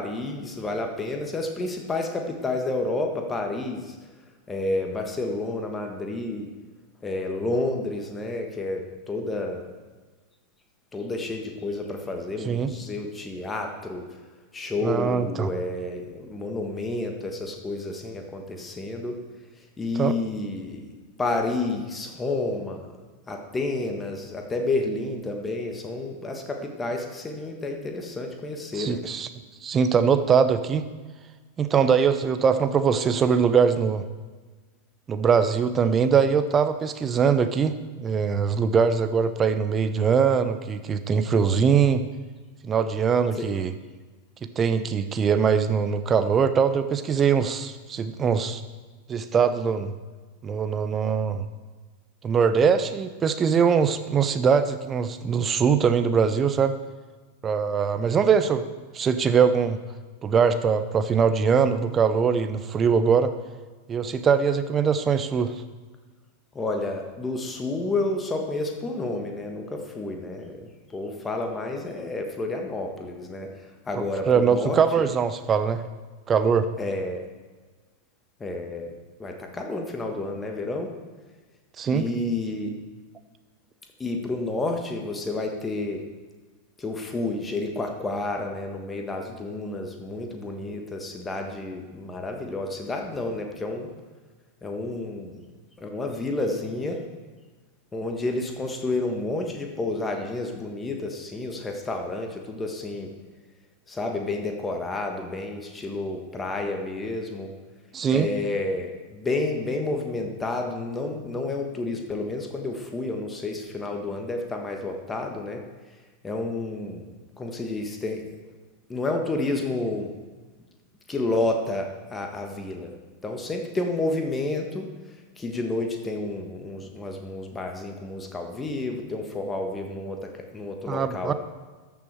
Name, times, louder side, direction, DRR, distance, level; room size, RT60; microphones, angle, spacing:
voice 1, 0.0-4.0 4.5-6.5 7.0-9.7 10.9-14.2 14.5-19.2 19.5-22.9 23.3-29.0 43.3-43.5 66.5-75.1 76.8-77.2 78.4-78.9 79.2-80.9 81.9-82.8 84.0-86.0 86.8-93.9 94.6-95.4 95.8-97.1 97.9-103.1 103.9-107.5 108.1-115.6 116.2-117.1 117.4-118.5 118.9-120.1 121.1-122.9 123.2-131.3, left 2 dB, 15° left, 3 dB, 1.7 m, -30 dB
voice 2, 14.8-15.5 20.0-20.1 28.7-29.3 29.6-30.9 31.6-34.1 35.1-42.0 42.6-43.7 44.6-48.6 49.1-49.9 50.4-51.4 52.2-56.8 57.4-58.7 58.9-59.8 60.2-63.3 63.9-65.6 74.3-75.8 76.3-76.7 81.8-82.1 107.9-108.3 130.9-131.3, right 6 dB, 25° right, 11 dB, 0.8 m, -22 dB
13.5 x 7.1 x 4.9 m, 1.3 s
figure-of-eight pair, 90°, 0 cm